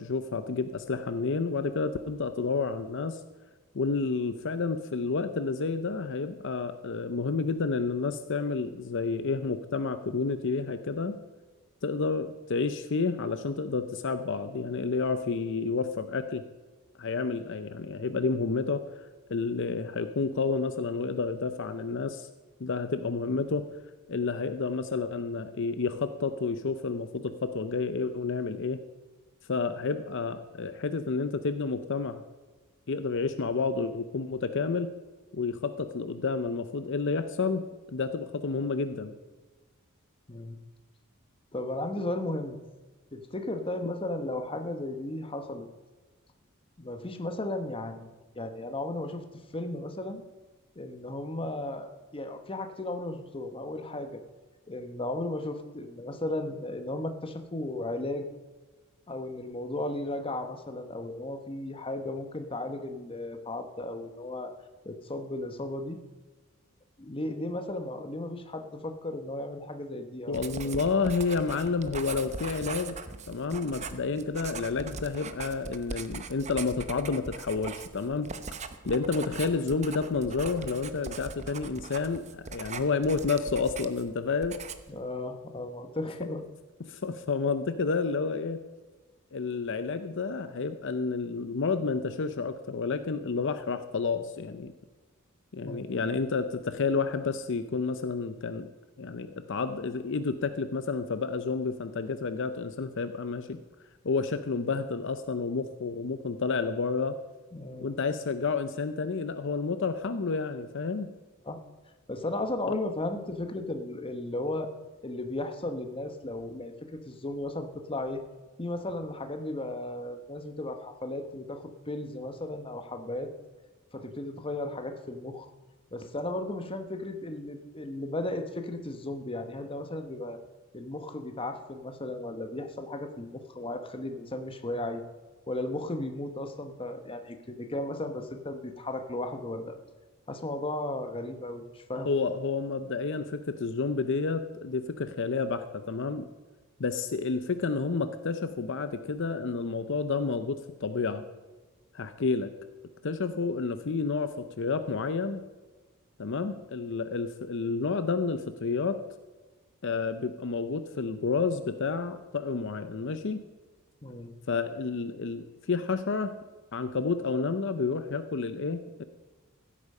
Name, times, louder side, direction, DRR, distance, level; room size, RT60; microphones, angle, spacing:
voice 1, 0.0-3.2 3.7-11.2 11.8-16.4 17.0-18.8 19.3-22.3 22.6-23.7 24.1-28.8 29.5-32.2 32.9-34.9 35.3-39.1 70.3-73.0 73.3-78.3 78.9-84.6 86.9-88.6 89.3-94.7 95.5-98.7 99.0-103.6 104.0-107.2 107.8-111.1 112.7-112.8 142.1-146.3 146.8-151.2 151.9-152.5 153.0-155.4 156.2-159.0 159.8-163.4 164.5-166.4 166.7-169.0, left 4 dB, 60° left, 10 dB, 0.6 m, -30 dB
voice 2, 41.5-42.6 43.1-45.7 46.8-48.1 48.3-49.2 49.5-50.2 50.8-54.2 54.7-58.3 59.1-64.5 64.8-66.0 67.0-70.7 84.9-86.4 95.6-96.0 107.5-108.0 111.4-111.6 112.1-114.7 115.0-118.2 118.6-123.3 123.9-125.5 125.9-130.4 130.7-135.0 135.5-139.8 140.3-142.1 164.0-164.3, left 1 dB, 25° left, 7 dB, 1.0 m, -35 dB
Writing, 70.3-84.1 84.4-85.0, right 4 dB, 30° right, 0.8 m, -40 dB
15.0 x 8.5 x 5.5 m, 1.3 s
head